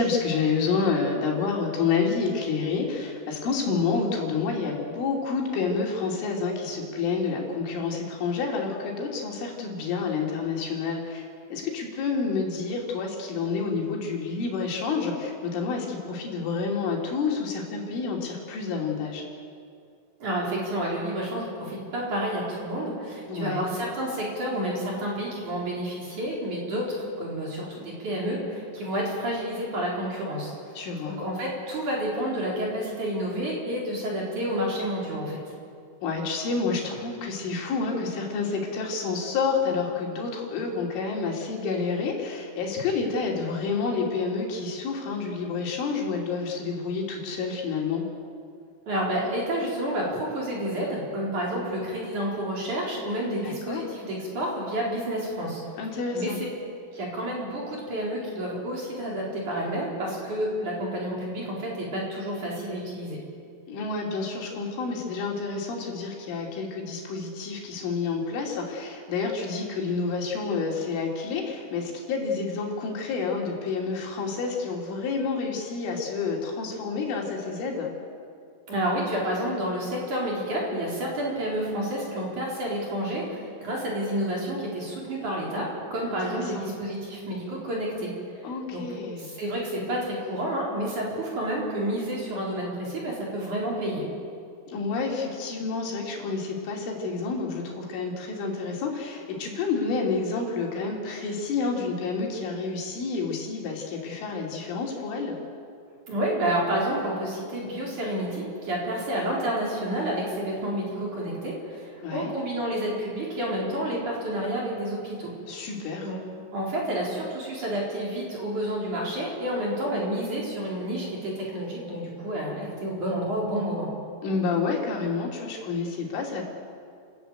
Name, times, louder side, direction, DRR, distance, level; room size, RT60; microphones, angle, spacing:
voice 1, 0.0-11.3 11.5-19.2 23.3-23.7 30.8-31.2 36.0-48.0 53.4-53.8 55.8-56.4 63.7-77.9 86.1-86.7 88.4-89.3 94.7-105.4 112.0-112.3 115.5-116.1 124.2-126.4, left 4 dB, 70° left, -1 dB, 5.4 m, -29 dB
voice 2, 20.2-30.5 31.1-35.4 48.9-55.6 56.1-56.5 56.9-63.2 78.7-88.1 88.7-88.8 89.2-94.1 106.1-115.3 116.0-116.2 116.5-123.9, right 1 dB, 40° right, -3 dB, 5.2 m, -29 dB
30.0 x 14.5 x 9.0 m, 2.4 s
omnidirectional pair, 5.8 m